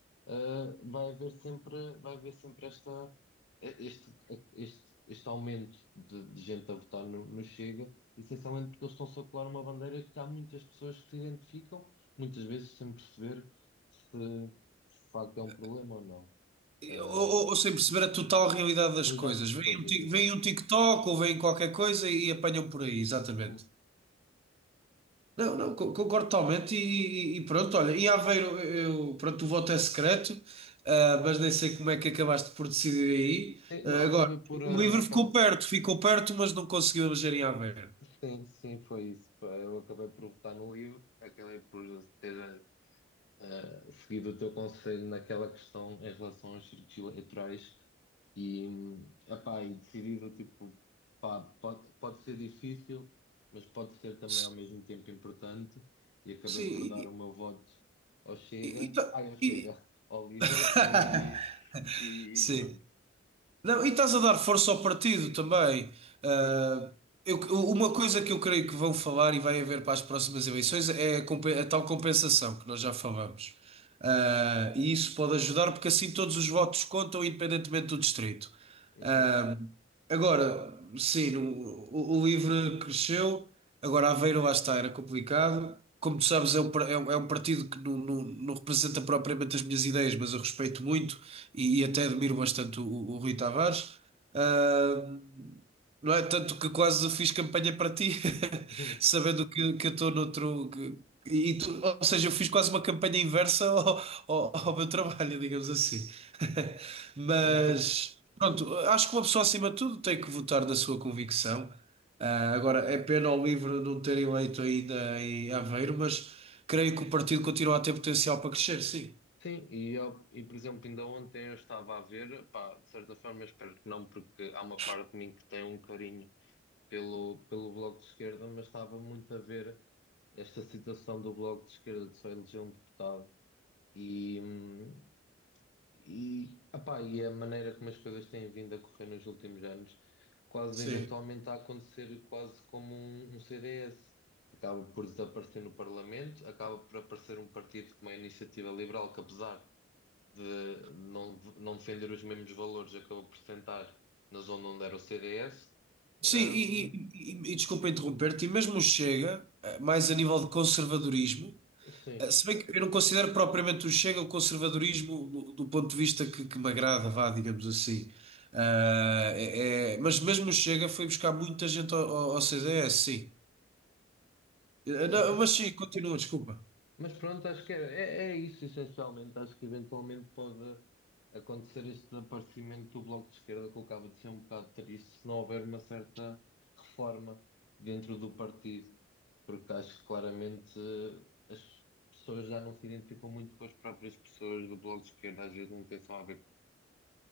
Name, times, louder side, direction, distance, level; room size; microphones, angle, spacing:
voice 1, 0.3-3.1 3.6-4.8 5.1-11.9 12.2-13.5 13.9-14.5 15.1-16.3 16.9-17.3 19.0-20.2 23.3-23.6 33.7-35.3 38.0-42.6 43.4-47.8 48.4-50.8 51.2-53.1 53.5-55.7 56.2-57.8 58.3-59.8 60.1-61.4 62.0-62.8 66.4-66.6 79.0-79.3 98.8-99.0 107.4-107.8 119.4-126.3 126.9-129.8 130.3-133.3 133.9-135.0 136.0-140.0 140.5-144.0 144.6-149.7 150.3-154.0 154.3-155.7 156.3-156.9 161.8-162.2 175.1-175.4 177.0-180.8 181.3-186.4 186.8-187.4 187.8-189.0 189.5-191.8 192.1-196.4, left 3 dB, 65° left, 0.6 m, -42 dB
voice 2, 16.8-23.6 25.4-34.3 34.7-37.9 54.3-54.5 56.5-57.1 58.6-59.1 59.4-59.6 60.4-62.7 63.6-66.9 67.3-79.7 80.1-83.5 83.8-85.8 86.0-94.0 94.3-95.6 96.0-108.1 108.4-111.8 112.2-119.1 124.8-124.9 140.9-141.0 156.2-161.5 162.2-173.3 174.9-176.5, right 4 dB, 30° right, 0.5 m, -29 dB
5.6 x 5.1 x 3.8 m
head